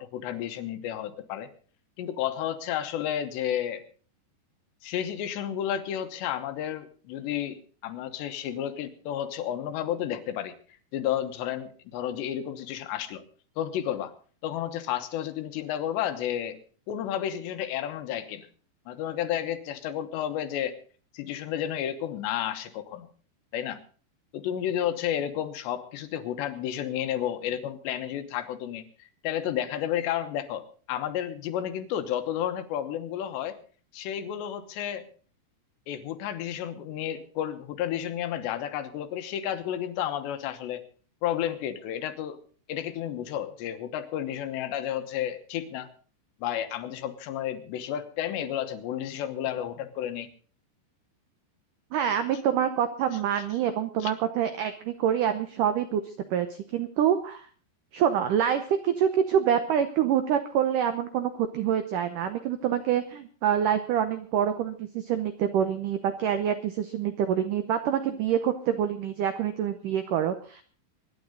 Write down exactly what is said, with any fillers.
হুটহাট ডিসিশন নিতে হতে পারে। কিন্তু কথা হচ্ছে আসলে যে সেই সিচুয়েশন গুলা কি হচ্ছে আমাদের যদি আমরা হচ্ছে সেগুলোকে তো হচ্ছে অন্যভাবেও তো দেখতে পারি। যে দ ধরেন ধরো যে এরকম সিচুয়েশন আসলো, তখন কি করবা? তখন হচ্ছে ফার্স্টে হচ্ছে তুমি চিন্তা করবা যে কোনোভাবে এই সিচুয়েশনটা এড়ানো যায় কিনা। মানে তোমাকে তো আগে চেষ্টা করতে হবে যে সিচুয়েশনটা যেন এরকম না আসে কখনো, তাই না? তো তুমি যদি হচ্ছে এরকম সবকিছুতে হুটহাট ডিসিশন নিয়ে নেবো এরকম প্ল্যানে যদি থাকো তুমি, তাহলে তো দেখা যাবে। কারণ দেখো আমাদের জীবনে কিন্তু যত ধরনের প্রবলেম গুলো হয় সেইগুলো হচ্ছে এই হুটহাট ডিসিশন নিয়ে কর- হুটহাট ডিসিশন নিয়ে আমরা যা যা কাজগুলো করি সেই কাজগুলো কিন্তু আমাদের হচ্ছে আসলে প্রবলেম ক্রিয়েট করে। এটা তো এটা কি তুমি বুঝো যে হুটহাট করে ডিসিশন নেওয়াটা যে হচ্ছে ঠিক না? বা আমাদের সব সময় বেশিরভাগ টাইমে এগুলো আছে ভুল ডিসিশন গুলো আমরা হুটহাট করে নেই। হ্যাঁ, আমি তোমার কথা মানি এবং তোমার কথায় এগ্রি করি, আমি সবই বুঝতে পেরেছি। কিন্তু শোনো, লাইফে কিছু কিছু ব্যাপার একটু হুটহাট করলে এমন কোনো ক্ষতি হয়ে যায় না। আমি কিন্তু তোমাকে লাইফের অনেক বড় কোনো ডিসিশন নিতে বলিনি, বা ক্যারিয়ার ডিসিশন নিতে বলিনি, বা তোমাকে বিয়ে করতে বলিনি যে এখনই তুমি বিয়ে করো।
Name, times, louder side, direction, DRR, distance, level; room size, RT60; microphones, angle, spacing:
voice 1, 0.0-1.5 2.0-3.8 4.8-10.5 10.9-13.3 13.6-14.1 14.4-16.6 16.9-18.5 18.9-20.8 21.1-23.1 23.5-23.8 24.3-33.6 33.9-35.1 35.9-40.8 41.2-42.4 42.7-45.9 46.4-50.3 54.0-54.1, left 10 dB, 80° left, 9 dB, 3.3 m, -31 dB
voice 2, 51.9-56.0 56.3-57.5 57.9-70.6, right 9 dB, 90° right, 9 dB, 1.8 m, -26 dB
23.5 x 10.5 x 3.9 m, 0.41 s
omnidirectional pair, 5.0 m